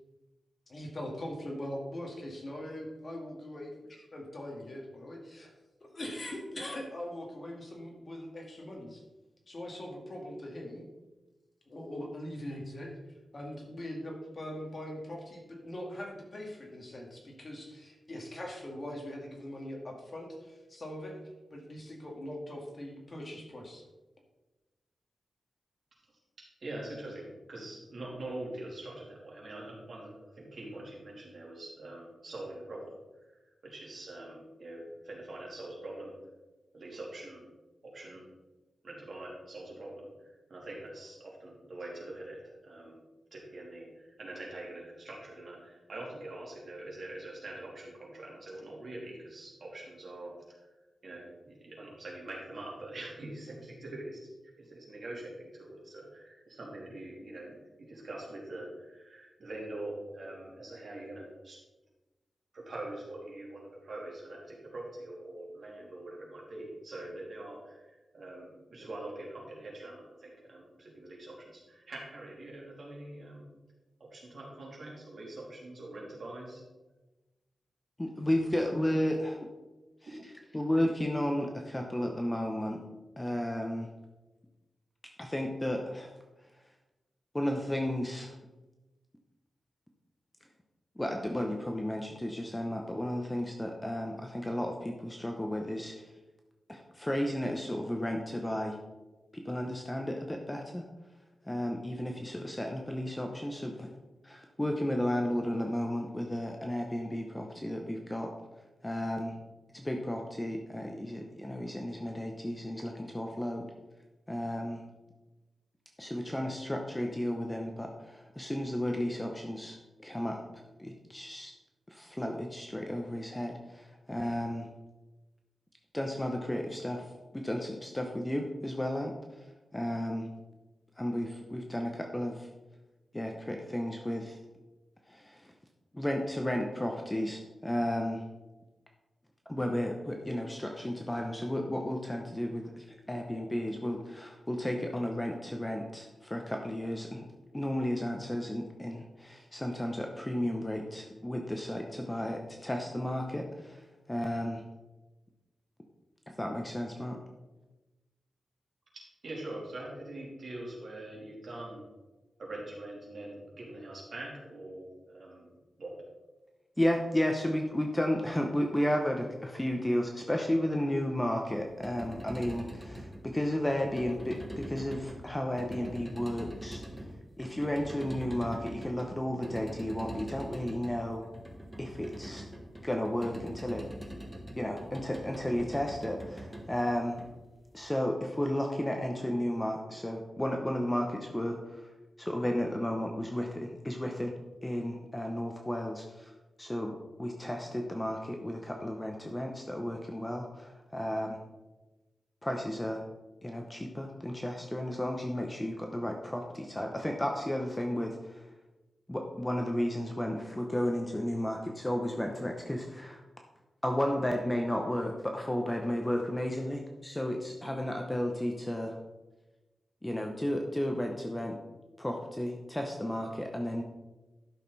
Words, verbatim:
he felt confident, well, worst case scenario, I walk away, I'm dying here, by the way, I walk away with some with extra monies. So I solved a problem to him, or, or alleviated it, and we ended up um, buying property, but not having to pay for it in a sense, because yes, cash flow wise, we had to give the money up front, some of it, but at least it got knocked off the purchase price. Yeah, it's interesting because not not all deals are structured that way. I mean, I, one of the I think key points you mentioned there was um, solving the problem, which is um, you know, vendor finance solves a problem, lease option option rent to buy solves a problem, and I think that's often the way to look at it, um, particularly in the and then then how you're going to structure it. And I, I often get asked, you know, is there is there a standard option contract? And I say, well, not really, because options are, you know, I'm not saying you make them up, but you essentially do. It's, it's it's a negotiating tool. It's a it's something that you you know you discuss with the the vendor um, as to how you're going to propose what you want to propose for that particular property or, or land or whatever it might be. So they, they are, um, which is why a lot of people can't get their heads around them. I think, um, particularly with lease options. Harry, have you ever done any um, option type contracts or lease options or rent to buys? We've got we're we're working on a couple at the moment. Um, I think that one of the things, well, well, you probably mentioned it just then, Matt, but one of the things that um, I think a lot of people struggle with is phrasing it as sort of a rent to buy. People understand it a bit better, um, even if you're sort of setting up a lease option. So working with a landlord at the moment with a, an Airbnb property that we've got. Um, it's a big property. Uh, he's you know he's in his mid eighties and he's looking to offload. Um, so we're trying to structure a deal with him, but as soon as the word lease options come up, it just floated straight over his head. Um, done some other creative stuff. We've done some stuff with you as well, Ant. Um, and we've we've done a couple of yeah creative things with rent to rent properties, um, where we're, we're you know structuring to buy them. So we're, what we'll tend to do with Airbnb is we'll we'll take it on a rent to rent for a couple of years, and normally, as Ant says, in, in sometimes at a premium rate with the site to buy it to test the market. Um, if that makes sense, Mark. Yeah, sure. So have you had any deals where you've done a rent to rent and then given the house back, or um, what? Yeah, yeah. So we we've done we we have had a, a few deals, especially with a new market. Um, I mean, because of Airbnb, because of how Airbnb works. If you're entering a new market, you can look at all the data you want, but you don't really know if it's gonna work until it, you know, until until you test it. Um, so if we're looking at entering new markets, so one one of the markets we're sort of in at the moment was Ruthin, is Ruthin in uh, North Wales. So we tested the market with a couple of rent to rents that are working well. Um, prices are, you know, cheaper than Chester, and as long as you make sure you've got the right property type. I think that's the other thing with what one of the reasons when we're going into a new market, it's always rent to rent, because a one bed may not work, but a four bed may work amazingly. So it's having that ability to, you know, do do a rent to rent property, test the market, and then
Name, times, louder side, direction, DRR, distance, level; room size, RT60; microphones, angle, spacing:
voice 1, 0.7-5.5 5.8-9.0 9.5-10.8 11.7-12.9 13.3-21.2 21.5-23.8, left 1 dB, 35° left, 0 dB, 2.1 m, -41 dB
voice 2, 26.4-30.1 30.3-32.9 33.6-36.1 36.7-37.4 37.8-38.2 38.8-43.0 43.3-50.6 51.0-54.3 54.6-57.5 57.8-61.6 62.5-73.5 74.0-76.6 80.0-80.1 158.9-161.8 162.4-166.0, right 1 dB, 60° right, -3 dB, 3.2 m, -44 dB
voice 3, 78.0-79.5 80.5-82.8 83.2-83.9 85.2-86.1 87.3-88.4 91.0-96.1 96.7-98.8 99.3-100.8 101.4-103.9 104.2-108.3 108.8-109.4 109.7-113.7 114.3-114.8 116.0-121.5 121.9-124.7 125.9-129.5 129.7-130.3 131.0-132.5 133.1-134.4 135.1-135.5 135.9-138.2 139.5-147.3 147.5-154.6 156.3-157.2 166.8-177.1 177.4-181.2 181.8-182.5 182.8-183.9 184.6-187.2 187.7-191.9 192.2-194.3 194.6-196.3 196.6-201.4 202.4-203.0 203.4-208.5 209.1-213.2 213.8-219.0 220.0-221.6 222.0-223.8, left 1 dB, 10° left, 2 dB, 0.8 m, -33 dB
sound 1, 171.6-187.8, right 1 dB, 10° right, 1.5 m, -44 dB
11.5 x 6.6 x 4.1 m, 1.1 s
wide cardioid pair, 125°, 0 cm